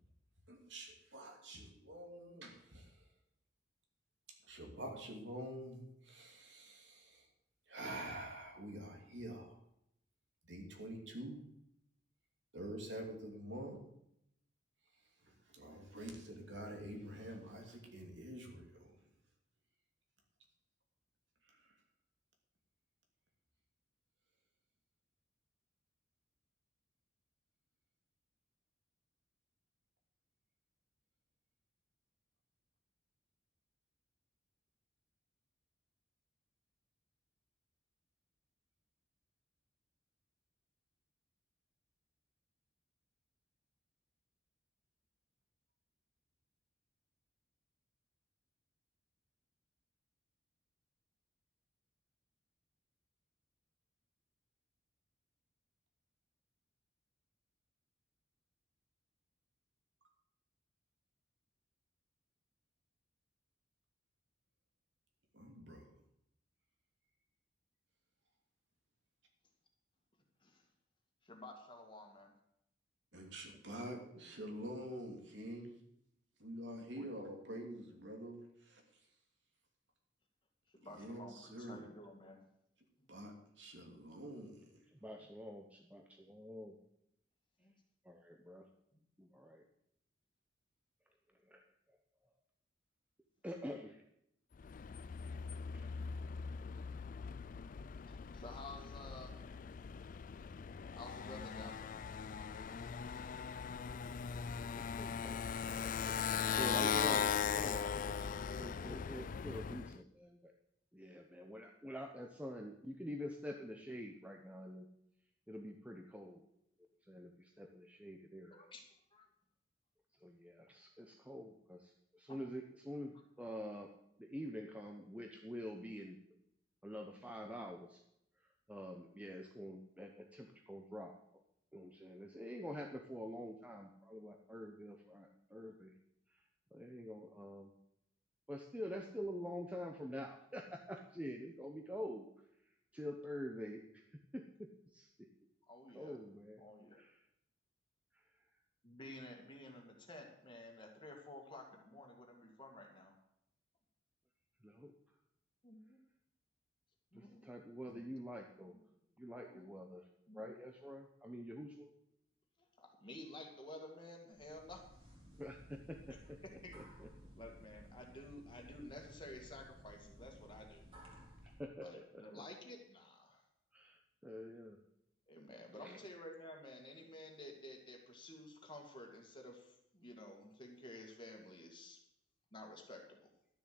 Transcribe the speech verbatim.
Shabbat Shalom. Shabbat Shalom. We are here. Day twenty-two. Third Sabbath of the month. All praise to the God of Abraham, Isaac, and Israel. Bro. Shabbat Shalom, man. And Shabbat Shalom, King. We are here. All praises, brother. Shabbat yes, Shalom. How you doing, man? Shabbat Shalom. Shabbat Shalom. Shabbat Shalom. All right, bro. All right. So how's uh how's the weather down there? Yeah, man. Without, without that sun, you can even step in the shade right now, and it'll be pretty cold. You know what I'm saying, if you step in the shaded area. So yeah, it's, it's cold because as soon as it, as soon as uh, the evening comes, which will be in another five hours. Um, yeah, it's going, that, that temperature going to drop. You know what I'm saying? It's, it ain't going to happen for a long time, probably like Thursday or Friday, Thursday. But it ain't going to, um, but still, that's still a long time from now. Shit, it's going to be cold till Thursday. Oh, yeah. Cold, man. Oh, yeah. Being, at, being in the tent, man, at three or four o'clock in the morning wouldn't be fun right now. Nope. Mm-hmm. That's the type of weather you like, though. You like the weather, right, Ezra? I mean, Yahushua? Me like the weather, man? Hell no. Look, man, I do I do necessary sacrifices. That's what I do. But like it? Nah. Uh, yeah. Hey, man, but I'm going to tell you right now, man, any man that, that, that pursues comfort instead of, you know, taking care of his family is not respectable.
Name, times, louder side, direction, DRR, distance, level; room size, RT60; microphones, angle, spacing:
voice 1, 0.5-2.8 4.5-7.1 7.7-9.5 10.5-11.4 12.5-13.8 15.5-18.9 65.3-65.8 73.1-75.7 76.4-78.4 81.0-81.2 81.5-81.8 83.1-84.7, right 1 dB, 75° right, 2 dB, 2.7 m, -47 dB
voice 2, 71.2-72.3 73.5-73.6 77.0-77.1 80.8-82.4 83.0-83.1 87.6-87.7 88.9-89.0 98.1-99.5 101.0-102.1 107.7-107.8 118.5-118.8 119.1-119.3 122.3-122.4 145.7-146.2 146.6-147.0 148.8-153.1 155.6-156.0 157.1-157.5 157.9-158.0 159.4-159.8 160.3-160.5 162.8-165.2 166.1-166.2 166.4-167.0 167.4-170.8 171.8-173.4 175.3-182.0 182.5-183.3, left 1 dB, 25° left, 2 dB, 2.2 m, -53 dB
voice 3, 84.9-86.8 88.0-88.7 89.2-89.6 91.4-91.6 93.4-94.0 95.7-95.9 104.6-105.9 106.6-108.3 108.6-110.5 110.9-114.9 115.5-116.4 117.1-118.6 120.2-123.9 124.2-126.2 126.8-128.0 128.7-131.1 131.7-135.9 136.3-136.4 136.7-137.7 138.5-142.3 142.9-145.3 145.9-146.6 147.0-147.2 148.1-148.2 154.6-154.9 157.1-158.7 159.2-160.0 160.3-161.9 165.4-166.4 166.7-167.3 171.4-171.9 172.1-172.2 173.7-174.8 175.8-176.0, equal, 5° right, 3 dB, 0.8 m, -47 dB
Motorcycle, 94.6-110.0, left 7 dB, 45° left, 0.3 m, -39 dB
sound 1, 164.3-171.6, equal, 30° right, 3.1 m, -58 dB
12.0 x 7.2 x 7.8 m, 0.76 s
head